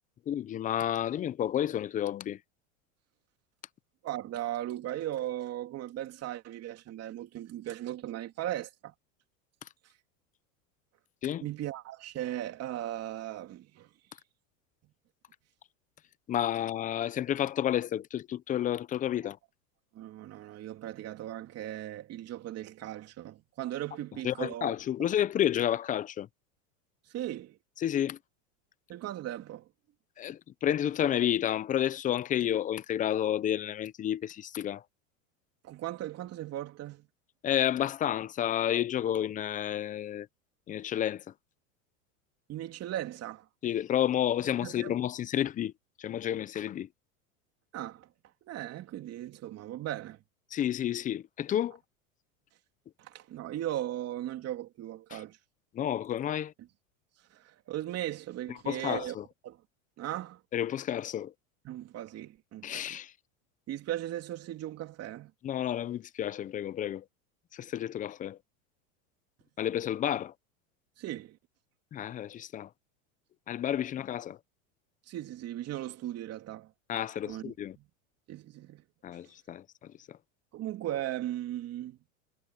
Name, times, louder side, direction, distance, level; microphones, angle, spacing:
voice 1, 0.3-2.4 11.2-11.4 16.3-19.4 24.2-26.3 27.8-28.2 30.2-34.8 37.4-40.3 40.7-41.2 43.6-45.7 46.0-46.9 50.5-51.8 55.1-55.2 55.7-56.5 58.7-59.2 60.5-61.3 62.6-63.1 65.4-67.0 67.5-68.4 69.6-70.3 71.9-72.7 73.5-74.4 76.9-77.8 79.0-80.2, left 11 dB, 20° left, 0.5 m, -30 dB
voice 2, 4.0-8.9 11.4-13.9 19.9-25.1 27.1-27.6 28.9-29.7 35.6-37.1 42.5-43.5 44.6-45.0 47.7-48.1 48.4-50.2 53.0-55.4 56.6-56.7 57.3-59.1 59.4-59.6 60.0-60.4 61.6-63.0 63.7-65.3 71.0-71.4 75.1-76.7 77.3-77.9 78.3-78.8 80.5-82.0, right 13 dB, 35° right, 3.1 m, -38 dB
supercardioid pair, 130°, 41 cm